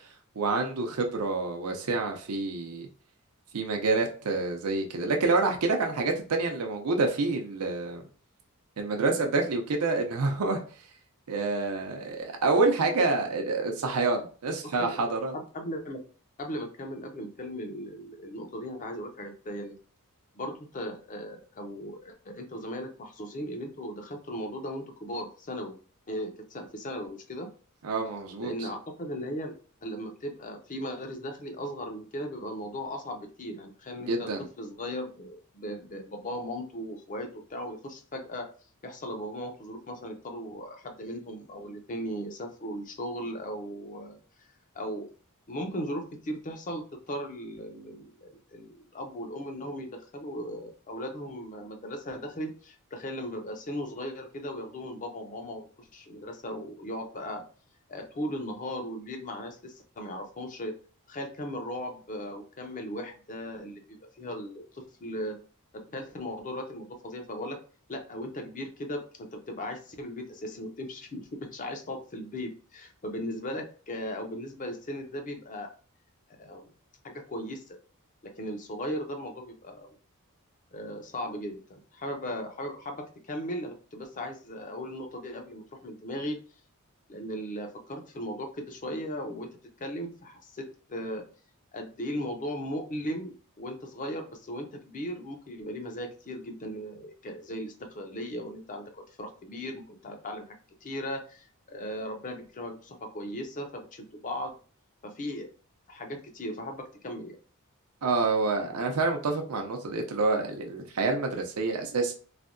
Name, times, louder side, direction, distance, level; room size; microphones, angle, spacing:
voice 1, 0.4-2.9 3.5-8.0 8.8-10.6 11.3-15.3 27.8-28.5 34.1-34.4 108.0-112.1, right 3 dB, 75° right, 0.6 m, -27 dB
voice 2, 14.6-15.0 15.3-16.0 16.4-19.7 20.3-25.8 26.1-27.5 28.4-29.5 29.8-34.3 34.6-38.4 38.8-44.2 44.7-45.1 45.5-57.4 57.9-60.7 61.1-65.4 65.7-67.6 67.9-75.7 76.4-76.7 77.0-77.8 78.2-79.9 80.7-86.4 87.1-89.5 89.8-91.2 91.7-100.5 100.8-104.6 105.0-105.5 105.9-107.4, equal, 35° left, 0.6 m, -37 dB
3.3 x 2.7 x 2.6 m
head